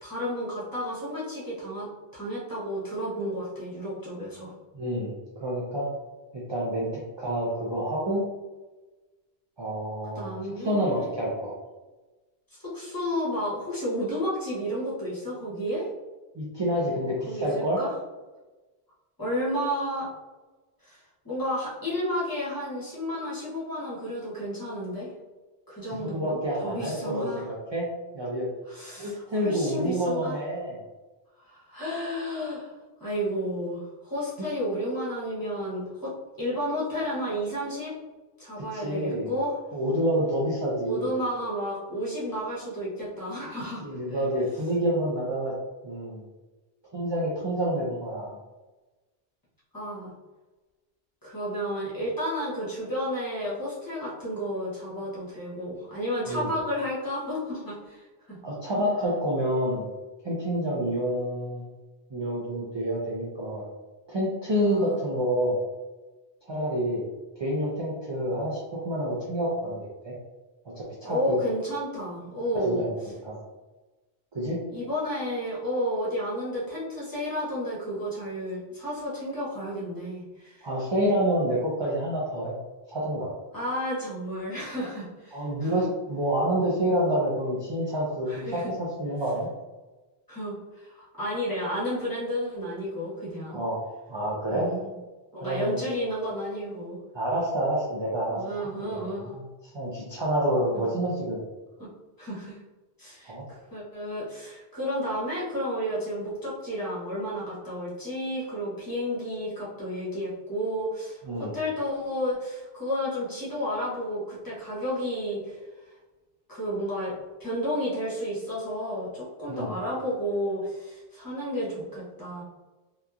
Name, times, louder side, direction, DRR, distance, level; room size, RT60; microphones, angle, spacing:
voice 1, 0.0-1.9 2.1-4.5 10.1-11.1 12.5-15.9 17.3-17.9 19.2-20.1 20.8-25.1 25.7-27.4 28.7-30.3 31.4-32.7 33.0-37.9 38.4-39.6 40.8-44.2 49.7-50.1 51.2-58.4 64.6-65.0 71.0-72.8 74.7-80.7 83.5-85.7 88.3-88.6 90.3-93.6 94.5-94.8 95.3-97.0 98.3-99.3 101.8-101.9 102.2-102.6 103.0-103.3 103.7-115.6 116.5-122.4, equal, 20° left, -8 dB, 0.8 m, -32 dB
voice 2, 4.7-5.9 6.3-8.2 9.6-11.5 16.3-17.8 26.0-27.9 28.1-28.5 29.0-30.8 34.4-34.5 38.6-39.3 39.7-41.1 43.8-45.5 45.8-46.2 46.9-48.4 56.3-56.5 58.4-59.9 60.2-61.7 62.1-63.7 64.1-65.6 66.5-67.0 67.4-70.1 70.8-71.4 72.5-73.4 74.3-74.6 80.6-82.6 82.9-83.3 85.3-89.5 93.5-94.7 95.4-95.9 97.1-99.4 99.7-101.4 103.2-103.5 111.2-111.5 119.5-119.7, equal, 45° right, -5 dB, 0.3 m, -28 dB
2.9 x 2.4 x 2.3 m, 1.2 s
omnidirectional pair, 1.0 m